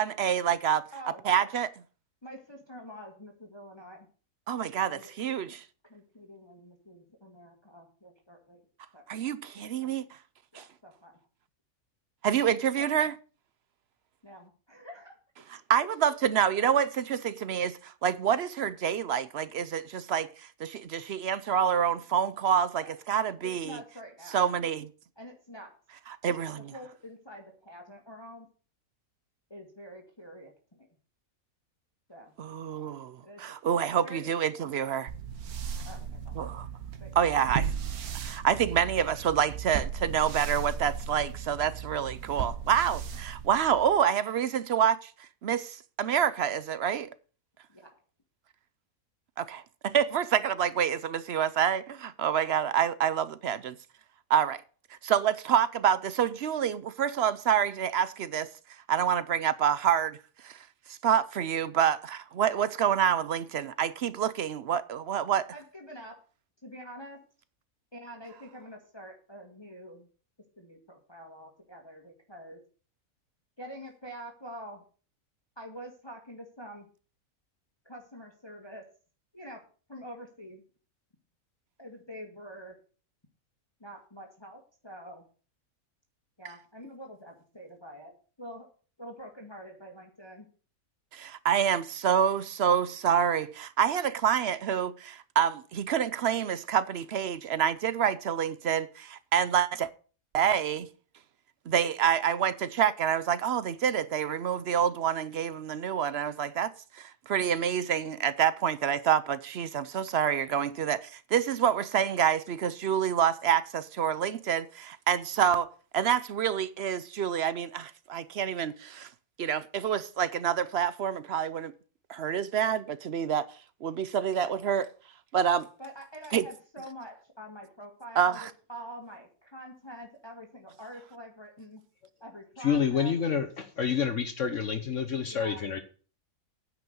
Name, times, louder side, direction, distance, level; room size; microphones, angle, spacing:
voice 1, 0.0-0.8 1.2-1.7 4.5-5.6 9.1-10.0 10.5-10.6 12.2-13.1 15.7-20.3 20.6-23.8 24.3-24.9 26.2-26.7 32.4-35.1 36.4-36.7 37.2-37.7 38.2-45.1 45.4-47.1 49.4-53.8 54.3-54.6 55.0-58.5 58.9-60.2 60.4-60.6 61.0-65.5 91.1-99.9 100.3-100.9 101.7-115.7 115.9-119.1 119.4-121.7 122.1-123.5 123.8-124.9 125.3-125.7 126.3-126.4 128.2-128.5, right 8 dB, 55° right, 0.7 m, -27 dB
voice 2, 0.9-1.6 2.2-4.1 4.8-5.1 5.5-5.6 5.9-8.6 8.9-9.0 9.8-9.9 10.5-11.2 12.8-13.0 14.2-15.5 16.1-16.3 22.8-22.9 23.4-24.4 25.2-25.7 26.6-28.5 29.5-30.9 32.1-32.4 33.2-33.4 34.0-34.6 35.9-36.4 37.0-37.2 47.7-47.9 62.5-62.7 65.5-66.1 66.6-67.2 67.9-70.1 70.6-72.6 73.6-74.8 75.6-76.9 77.9-78.8 79.3-79.6 79.9-80.6 81.8-82.7 83.8-85.2 86.4-88.1 88.4-88.7 89.0-90.5 125.8-131.8 132.2-133.1 135.3-135.7, equal, 15° left, 1.8 m, -46 dB
sound 1, 35.1-44.0, right 7 dB, 90° right, 1.5 m, -36 dB
voice 3, 132.6-135.8, left 7 dB, 60° left, 1.3 m, -28 dB
9.7 x 5.9 x 7.9 m
omnidirectional pair, 1.5 m